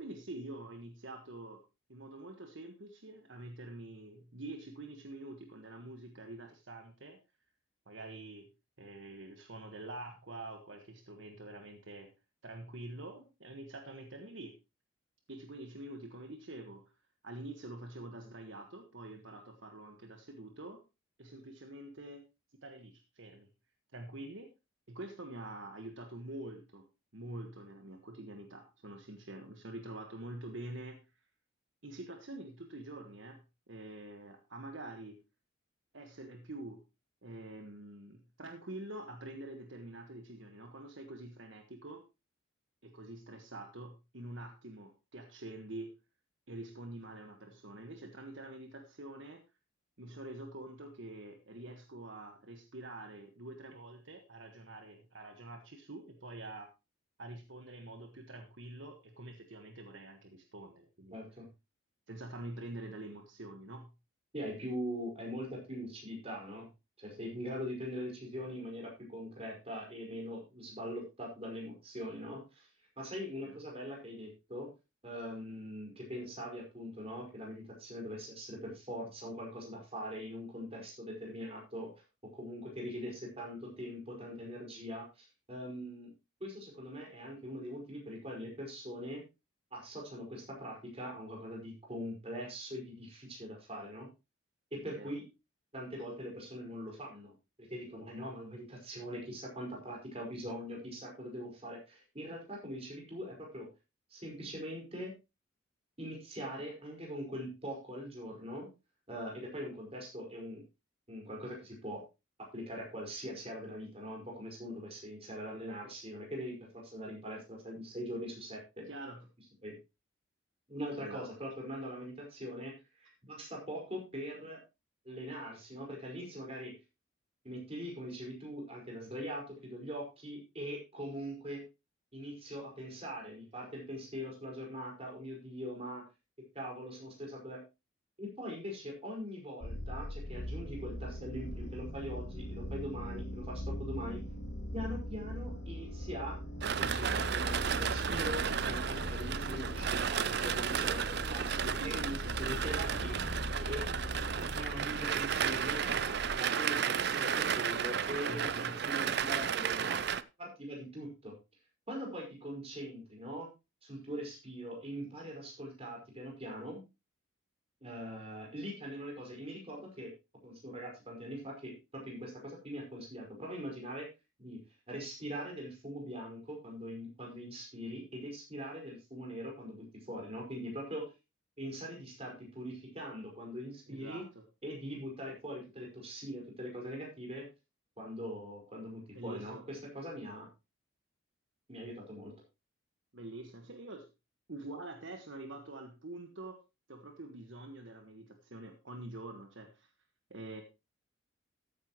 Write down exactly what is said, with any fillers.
Quindi sì, io ho iniziato in modo molto semplice a mettermi dieci quindici minuti con della musica rilassante, magari eh, il suono dell'acqua o qualche strumento veramente tranquillo, e ho iniziato a mettermi lì dieci quindici minuti, come dicevo. All'inizio lo facevo da sdraiato, poi ho imparato a farlo anche da seduto e semplicemente stare lì, fermi, tranquilli. E questo mi ha aiutato molto, molto nella mia quotidianità, sono sincero. Mi sono ritrovato molto bene in situazioni di tutti i giorni, eh, eh, a magari essere più ehm, tranquillo a prendere determinate decisioni, no? Quando sei così frenetico e così stressato, in un attimo ti accendi e rispondi male a una persona. Invece tramite la meditazione mi sono reso conto che riesco a respirare due o tre volte, a ragionare, a ragionarci su e poi a, a rispondere in modo più tranquillo e come effettivamente vorrei anche rispondere, quindi Certo. senza farmi prendere dalle emozioni, no? Sì, hai più, hai molta più lucidità, no? Cioè sei in grado di prendere decisioni in maniera più concreta e meno sballottato dalle emozioni, no? Ma sai, una cosa bella che hai detto, ehm, che pensavi appunto, no? Che la meditazione dovesse essere per forza un qualcosa da fare in un contesto determinato o comunque che richiedesse tanto tempo, tanta energia. Ehm, questo secondo me è anche uno dei motivi per i quali le persone associano questa pratica a un qualcosa di complesso e di difficile da fare, no? E È per vero. cui tante volte le persone non lo fanno, perché dicono, eh no, ma la meditazione, chissà quanta pratica ho bisogno, chissà cosa devo fare. In realtà, come dicevi tu, è proprio semplicemente iniziare anche con quel poco al giorno, eh, ed è poi un contesto e un, un qualcosa che si può applicare a qualsiasi area della vita, no? È un po' come se uno dovesse iniziare ad allenarsi, non è che devi per forza andare in palestra sei, sei giorni su sette. Chiaro? Questo poi un'altra cosa, Esatto. però tornando alla meditazione, basta poco per allenarsi, no? Perché all'inizio magari ti metti lì, come dicevi tu, anche da sdraiato, chiudo gli occhi e comunque inizio a pensare, mi parte il pensiero sulla giornata, oh mio Dio, ma che cavolo, sono stressato. E poi invece ogni volta, cioè che aggiungi quel tassello in più, che lo fai oggi, che lo fai domani, che lo faccio dopodomani, piano piano inizi a concentrarti sul respiro, a concentrare di più, a cominciare a seguire i muscoli interni e continuano a vivere insieme a quello che stavo facendo e la sensazione di piacere, no? Partiva di tutto. Quando poi ti concentri, no, sul tuo respiro e impari ad ascoltarti piano piano, eh, lì cambiano le cose. E mi ricordo che ho conosciuto un ragazzo tanti anni fa che proprio in questa cosa qui mi ha consigliato, prova a immaginare di respirare del fumo bianco quando, in- quando inspiri ed espirare del fumo nero quando butti fuori, no? Quindi proprio pensare di starti purificando quando inspiri Esatto. e di buttare fuori tutte le tossine, tutte le cose negative quando, quando butti fuori, no? Bellissimo. Questa cosa mi ha, mi ha aiutato molto. Bellissimo. Cioè, io uguale a te sono arrivato al punto che ho proprio bisogno della meditazione ogni giorno. Cioè, eh,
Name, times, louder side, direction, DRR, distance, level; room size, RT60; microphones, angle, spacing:
voice 1, 0.0-1.6 1.9-7.2 7.9-8.5 8.8-12.1 12.4-14.5 15.3-16.8 17.2-20.8 21.2-22.2 22.6-23.5 23.9-24.5 24.9-26.8 27.1-31.0 31.8-35.2 35.9-36.8 37.2-42.0 42.8-46.0 46.5-49.4 50.0-56.7 57.2-61.2 62.1-63.9 73.4-73.6 95.0-95.1 118.9-119.3 121.0-121.2 151.6-152.4 153.6-153.7 158.3-158.8 183.9-184.4 189.1-189.6 193.1-194.1 194.5-196.6 196.9-199.9 200.3-200.6, right 2 dB, 65° right, 5 dB, 1.5 m, -46 dB
voice 2, 61.1-61.5 64.3-66.7 67.0-72.7 73.0-74.7 75.0-81.9 82.2-86.1 86.4-89.2 89.7-94.1 94.7-95.2 95.7-103.7 104.1-105.1 106.0-108.7 109.1-110.6 111.1-112.0 112.5-118.8 119.6-119.8 120.7-124.6 125.1-126.8 127.4-131.7 132.1-136.0 136.6-137.6 138.2-144.2 144.7-146.4 146.8-152.0 152.4-153.2 153.6-153.9 154.5-160.0 160.4-161.3 161.9-163.5 163.8-166.8 167.8-170.1 170.4-174.1 174.4-174.6 174.9-181.1 181.6-184.3 184.6-187.5 188.0-190.5 191.7-192.3, equal, 30° right, 0 dB, 5.1 m, -42 dB
sound 1, 139.6-156.3, equal, 55° left, 2.5 m, -40 dB
sound 2, 146.6-160.2, right 7 dB, 50° right, 0.5 m, -33 dB
14.5 x 9.0 x 3.0 m, 0.26 s
head